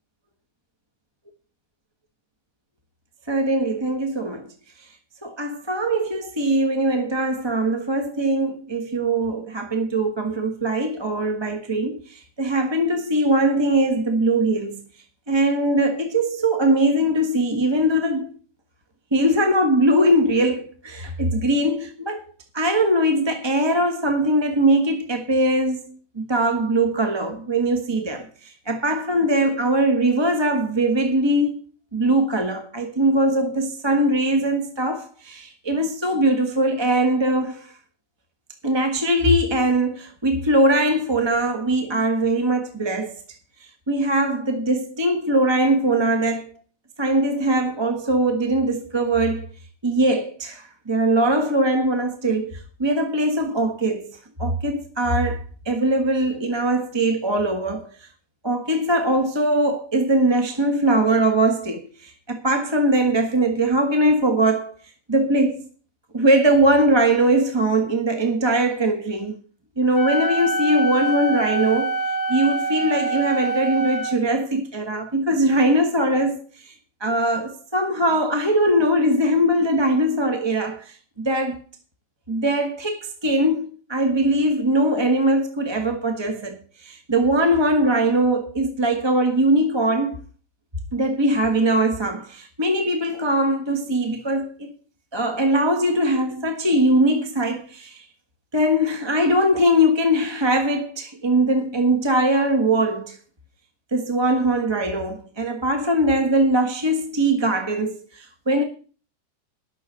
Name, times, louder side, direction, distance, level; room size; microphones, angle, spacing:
voice 1, 3.3-4.5 5.2-14.8 15.3-18.3 19.1-22.3 22.5-31.6 31.9-37.7 38.6-43.2 43.6-46.5 47.0-49.5 49.8-58.1 58.4-64.7 65.1-65.7 66.1-69.4 69.8-71.9 72.3-76.7 77.0-81.6 82.3-90.2 90.9-94.7 95.1-98.0 98.5-103.2 103.9-108.6, right 1 dB, 15° right, 1.3 m, -21 dB
Wind instrument woodwind instrument, 69.9-74.2, right 3 dB, 10° left, 1.6 m, -25 dB
12.0 x 6.6 x 8.4 m
omnidirectional pair, 1.9 m